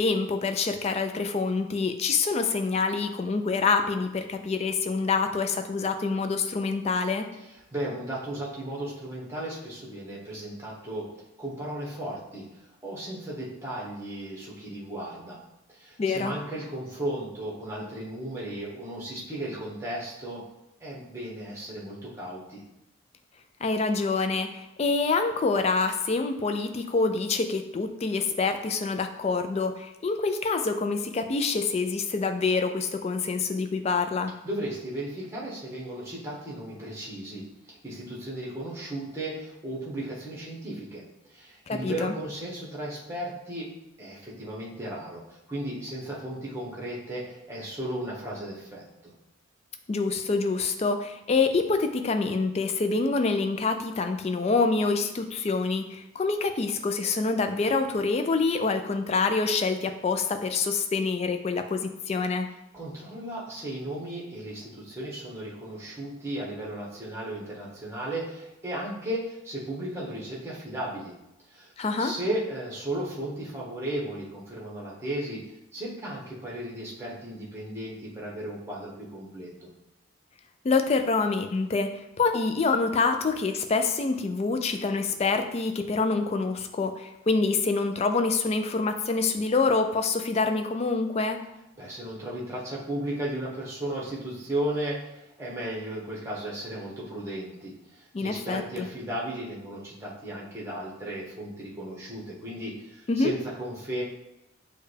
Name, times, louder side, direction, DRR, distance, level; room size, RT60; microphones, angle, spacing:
voice 1, 0.0-7.3 16.0-16.4 23.6-34.3 41.7-42.1 49.9-62.5 71.8-72.1 80.6-81.9 82.2-91.4 98.1-98.9 103.1-103.3, left 4 dB, 30° left, 7 dB, 0.3 m, -26 dB
voice 2, 7.4-11.1 11.4-15.4 15.7-20.4 20.8-22.6 34.4-41.0 41.3-43.7 44.0-49.1 62.7-71.1 71.5-71.7 72.0-75.4 75.7-79.7 91.8-104.0, right 1 dB, 15° right, -4 dB, 1.0 m, -35 dB
6.5 x 2.3 x 3.3 m, 0.90 s
head